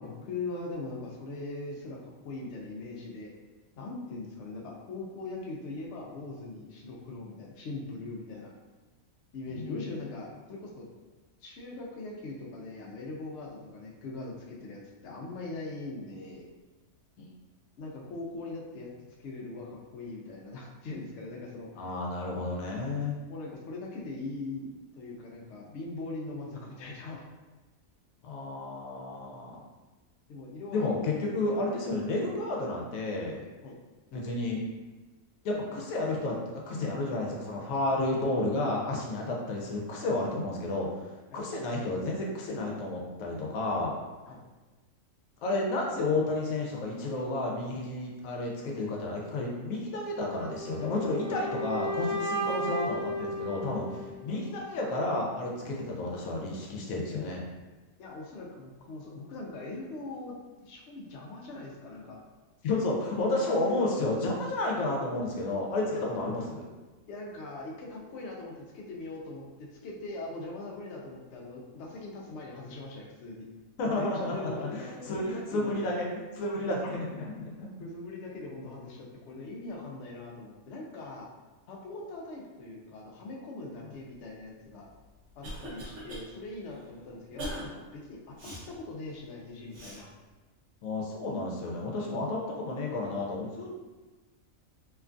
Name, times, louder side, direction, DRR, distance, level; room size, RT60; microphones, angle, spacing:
voice 1, 0.0-3.3 3.8-8.5 9.3-10.9 11.4-16.5 17.8-18.9 19.2-21.9 23.3-27.2 30.3-30.9 31.4-31.7 33.6-33.8 41.3-41.4 44.3-44.4 54.1-54.2 58.0-60.3 60.6-62.2 65.9-66.4 67.1-73.5 74.0-75.9 76.6-76.8 77.8-81.3 81.7-84.9 85.4-90.1, left 2 dB, 65° left, -2 dB, 0.7 m, -41 dB
voice 2, 9.5-9.8 17.2-17.3 21.8-23.2 28.2-29.6 30.7-33.4 34.1-34.6 35.4-36.4 36.7-41.0 41.3-43.9 45.4-57.4 62.6-66.7 73.8-77.3 77.6-77.7 90.8-93.7, left 2 dB, 80° left, -2 dB, 1.0 m, -31 dB
sound 1, 50.4-54.4, equal, 85° right, 1.3 m, -34 dB
Cough, 84.8-86.2 86.7-86.8 87.4-87.6 88.4-88.6 89.7-90.0, equal, 60° right, 1.0 m, -40 dB
3.0 x 2.3 x 2.5 m, 1.2 s
omnidirectional pair, 1.4 m